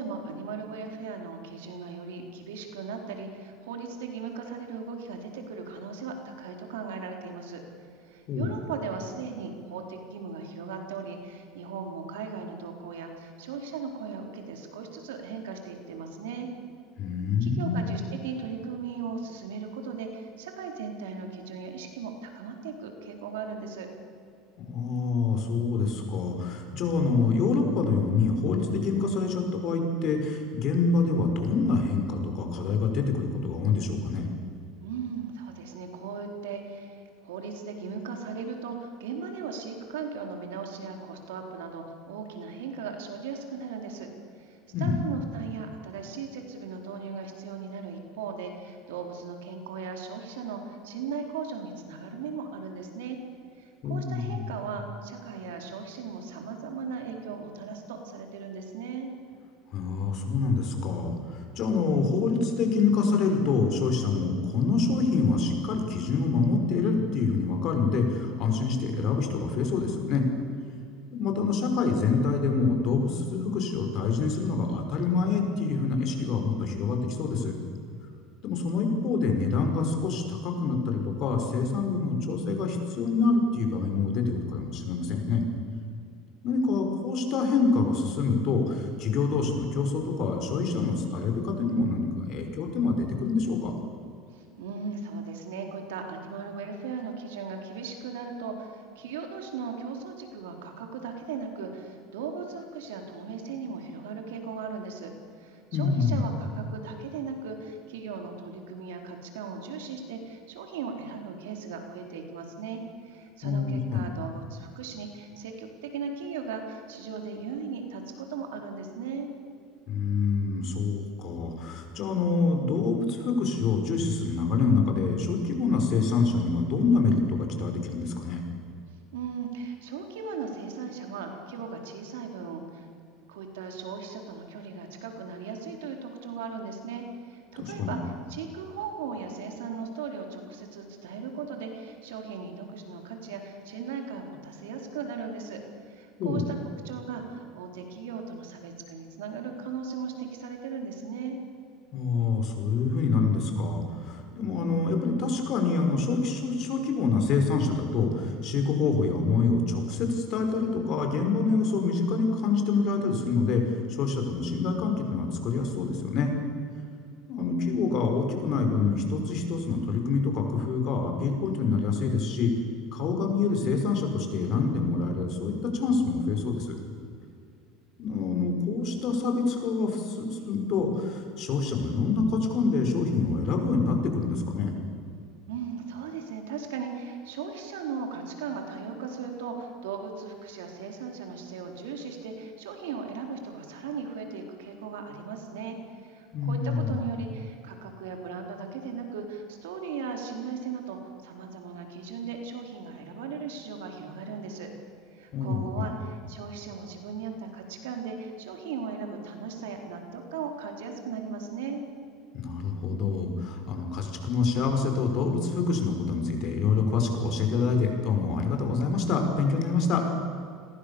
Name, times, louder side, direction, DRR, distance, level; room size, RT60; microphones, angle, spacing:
voice 1, 0.0-7.6 8.0-16.5 17.4-23.9 34.8-44.1 44.3-53.2 53.6-59.1 94.3-105.1 105.4-119.3 129.1-132.9 133.3-146.6 146.8-151.4 185.5-204.7 205.1-211.8, right 5 dB, 90° right, 3 dB, 4.2 m, -37 dB
voice 2, 17.0-17.9 24.7-34.3 44.7-45.0 53.8-54.4 59.7-70.2 71.1-77.5 78.4-85.4 86.4-93.7 105.7-106.2 113.4-114.0 119.9-128.4 137.6-137.9 146.2-146.5 151.9-163.6 163.9-166.3 167.3-172.5 172.9-176.8 178.0-184.7 196.3-196.9 205.3-205.9 212.3-220.0, left 4 dB, 55° left, 4 dB, 5.4 m, -26 dB
29.5 x 21.5 x 7.1 m, 2.5 s
supercardioid pair, 110°, 0 cm